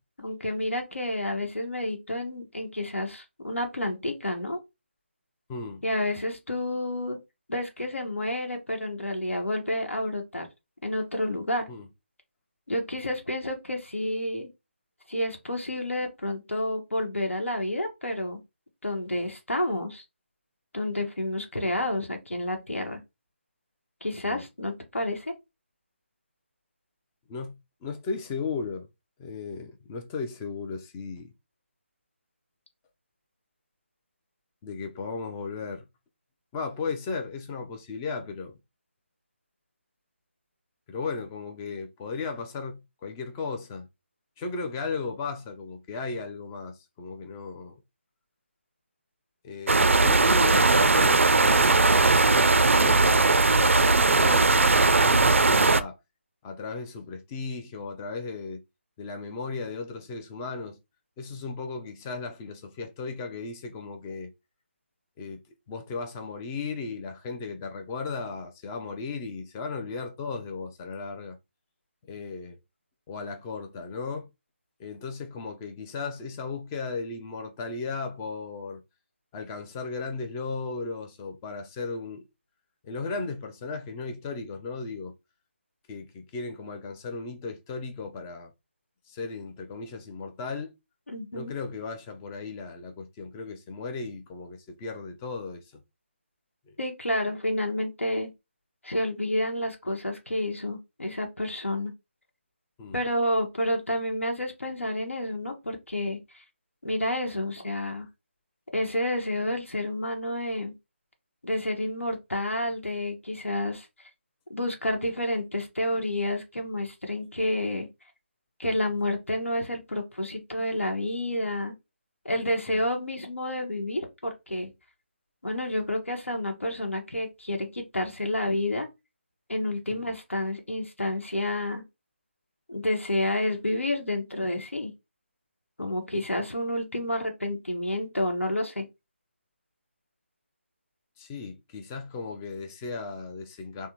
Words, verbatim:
Aunque mira que a veces medito en, en quizás una plantica, ¿no? Mm, Y a veces tú ves que se muere, pero en realidad vuelve a brotar en otro lugar. mm, Yo quizás pienso que sí, sí es posible de pronto volver a la vida, pero donde estamos, donde fuimos mm, creados, aquí en la tierra. mm. Quizás, ¿no te parece? No, no estoy seguro. Eh, no estoy seguro si de que podamos volver. Va, puede ser, es una posibilidad, pero, pero bueno, como que podría pasar cualquier cosa. Yo creo que algo pasa, como que hay algo más, como que no. Eh, el otro día me quedé pensando en que decía que uno puede conocer a la vida a través de su prestigio o a través de, de la memoria de otros seres humanos. Eso es un poco quizás la filosofía estoica que dice como que eh, te- vos te vas a morir y la gente que te recuerda se va a morir y se van a olvidar todos de vos a la larga eh, o a la corta, ¿no? Entonces como que quizás esa búsqueda de la inmortalidad por alcanzar grandes logros o para ser un... En los grandes personajes, ¿no? Históricos, ¿no? Digo, que, que quieren como alcanzar un hito histórico para ser, entre comillas, inmortal. No Ujú. creo que vaya por ahí la, la cuestión, creo que se muere y como que se pierde todo eso. Sí, claro, finalmente se olvidan las cosas que hizo esa persona. Mm, Pero, pero también me haces pensar en eso, ¿no? Porque mira eso, o sea, ese deseo del ser humano de, de ser inmortal, de quizás buscar diferentes teorías que muestren que, que la muerte no es el propósito de la vida, el mm, deseo mismo de vivir, porque, bueno, yo creo que hasta una persona que quiere quitarse la vida, en última mm, instan- instancia, desea es vivir dentro de sí, como quizás un último arrepentimiento, o no lo sé. sí, quizás como que desea desencarnar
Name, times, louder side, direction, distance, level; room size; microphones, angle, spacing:
voice 1, 0.2-4.6 5.8-7.2 7.5-10.5 10.8-11.6 12.7-14.5 15.1-18.4 18.8-20.0 20.7-23.0 24.0-25.3 91.1-91.5 96.8-98.3 98.8-101.9 102.9-106.4 106.8-108.1 108.7-110.7 111.4-113.9 114.5-117.9 118.6-121.7 122.2-124.7 125.4-128.9 129.5-131.8 132.7-134.9 135.8-138.8, left 1 dB, 90° left, 0.9 m, -29 dB
voice 2, 5.5-5.8 11.7-11.9 21.6-21.8 24.2-24.4 27.3-28.9 29.2-31.3 34.6-35.9 36.5-38.6 40.9-43.9 44.4-47.7 49.4-56.0 56.4-58.6 59.0-60.8 61.2-64.3 65.2-65.4 65.7-71.4 72.1-72.6 73.1-74.3 74.8-78.8 79.3-82.2 82.8-85.1 85.9-88.5 89.1-90.7 91.3-95.8 96.7-96.8 102.8-103.0 122.7-122.9 130.0-130.1 141.2-143.9, left 4 dB, 15° left, 0.3 m, -36 dB
sound 1, 49.7-55.8, right 3 dB, 80° right, 0.3 m, -19 dB
3.3 x 2.0 x 2.8 m
figure-of-eight pair, 155°, 7 cm